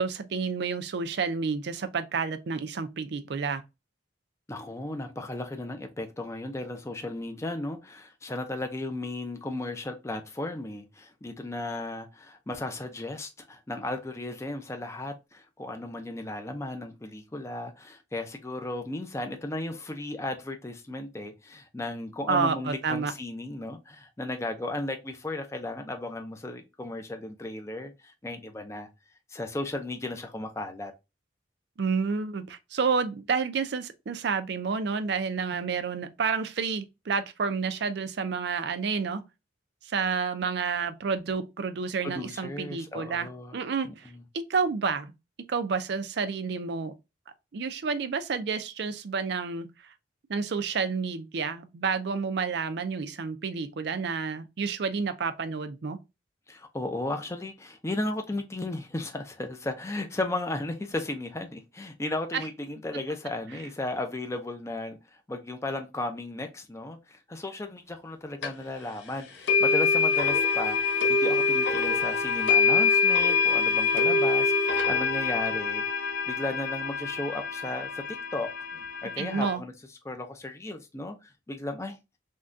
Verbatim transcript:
sa tingin mo yung social media sa pagkalat ng isang pelikula? Naku, napakalaki na ng epekto ngayon dahil ang social media 'no, siya na talaga yung main commercial platform, eh. Dito na masa-suggest ng algorithm sa lahat kung ano man yung nilalaman ng pelikula. Kaya siguro minsan ito na yung free advertisement, eh, ng kung ano mang Oo, likhang tama. sining 'no, na nagagawa. Unlike before na kailangan abangan mo sa commercial yung trailer, ngayon iba na. Sa social media na siya kumakalat. Hmm. So, dahil diyan sa s nasabi mo 'no, dahil na nga meron na parang free platform na siya dun sa mga ano, eh, 'no, sa mga produ producer ng isang Producers, pelikula. oo. Mm. Mm. Ikaw ba, ikaw ba sa sarili mo, ah, usually ba suggestions ba ng ng social media bago mo malaman yung isang pelikula na usually napapanood mo? Oo, actually hindi na nga ako tumitingin ngayon sa sa sa sa mga ano, eh, sa sinehan, eh. Hindi na ako tumitingin talaga sa ano, eh, sa available na mag yung parang coming next 'no. Sa social media ko na talaga nalalaman. Madalas na madalas pa hindi ako tumitingin sa cinema announcement, kung ano bang palabas, ang nangyayari bigla na lang magsho-show up sa sa TikTok or Feed kaya habang mo? nagso-scroll ako sa reels 'no, biglang, "Ay,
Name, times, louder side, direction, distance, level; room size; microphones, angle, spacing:
voice 1, 0.0-3.6 22.3-23.1 31.8-39.2 39.8-45.1 45.5-46.9 47.5-49.7 50.3-56.0 62.3-62.5 79.2-79.6, right 5 dB, 60° right, 0.4 m, -30 dB
voice 2, 4.5-28.9 29.3-30.9 35.5-35.8 42.0-43.6 43.9-44.2 56.5-78.5 79.0-79.7 80.0-82.0, left 2 dB, 15° left, 0.4 m, -35 dB
sound 1, 68.4-68.5 69.5-79.5, left 4 dB, 65° left, 0.6 m, -25 dB
3.5 x 2.2 x 2.5 m
head